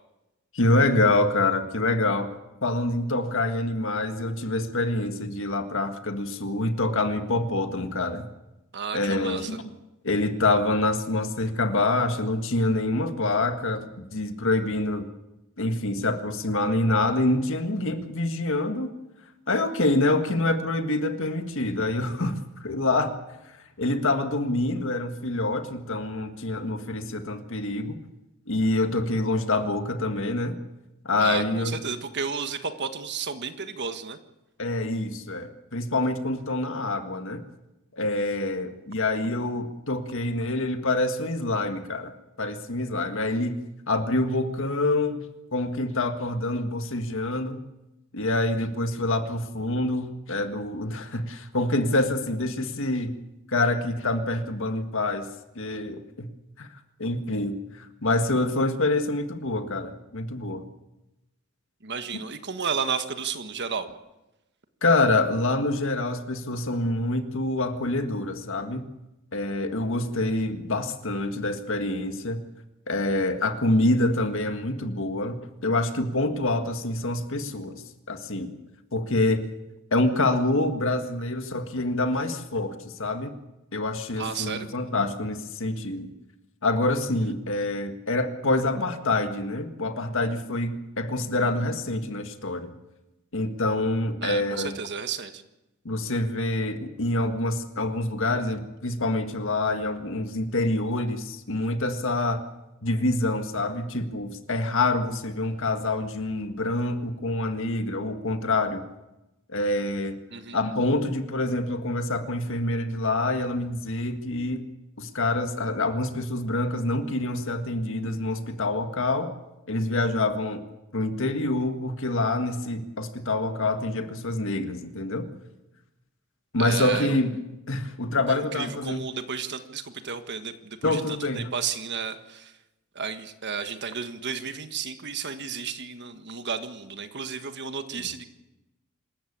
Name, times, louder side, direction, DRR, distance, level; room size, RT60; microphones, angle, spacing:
voice 1, 0.5-2.3 2.6-8.3 8.9-9.7 10.0-15.1 15.6-18.9 19.5-23.1 23.8-28.0 28.5-30.6 31.1-31.8 34.6-37.4 37.9-45.2 45.5-47.6 48.1-53.1 53.5-55.3 55.6-56.3 56.6-56.7 57.0-60.7 64.8-68.9 69.3-72.4 72.9-78.5 78.9-79.4 79.9-83.4 83.7-86.1 86.6-92.7 93.3-94.8 95.9-102.4 102.8-108.8 109.5-110.2 110.5-114.7 115.0-119.3 119.7-120.6 120.9-125.3 126.5-127.4 127.7-129.0 130.8-131.4, left 2 dB, 65° left, 8 dB, 1.8 m, -26 dB
voice 2, 8.7-9.5 31.2-34.2 61.8-63.9 84.2-84.7 94.2-95.4 110.3-110.6 126.6-127.2 128.3-132.5 132.9-138.3, right 6 dB, 55° right, 9 dB, 1.6 m, -32 dB
26.0 x 14.0 x 8.7 m, 0.97 s
head